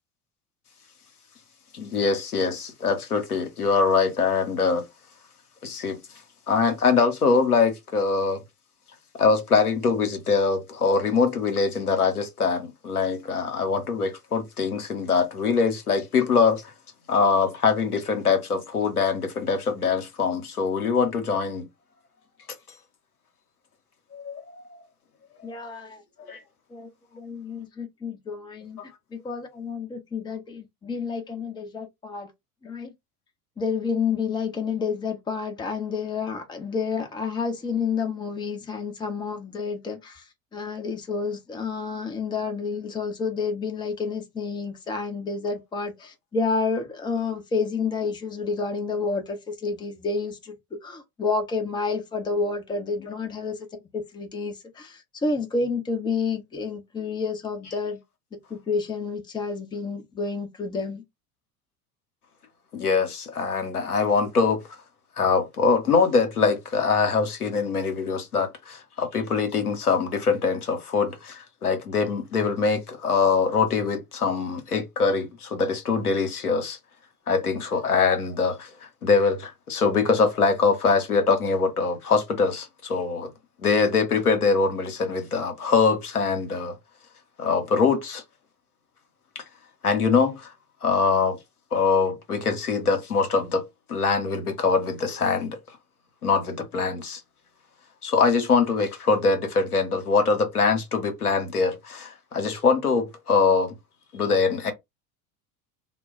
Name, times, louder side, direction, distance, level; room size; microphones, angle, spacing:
voice 1, 1.7-4.9 5.6-6.0 6.5-8.4 9.2-16.7 17.1-21.7 24.1-24.8 26.2-26.4 28.8-28.9 62.7-64.6 65.2-76.8 77.3-78.7 79.0-83.3 83.6-86.7 87.4-88.2 89.4-89.5 89.8-90.5 90.8-91.4 91.7-93.6 93.9-95.6 96.2-97.2 98.0-103.7 104.1-104.7, left 5 dB, 85° left, 0.8 m, -23 dB
voice 2, 25.4-26.0 26.7-28.8 29.1-32.3 32.6-32.9 33.6-40.2 40.5-50.5 50.8-53.6 53.9-58.0 58.5-61.0, left 4 dB, 10° left, 0.6 m, -29 dB
2.2 x 2.0 x 3.5 m
figure-of-eight pair, 75°, 44 cm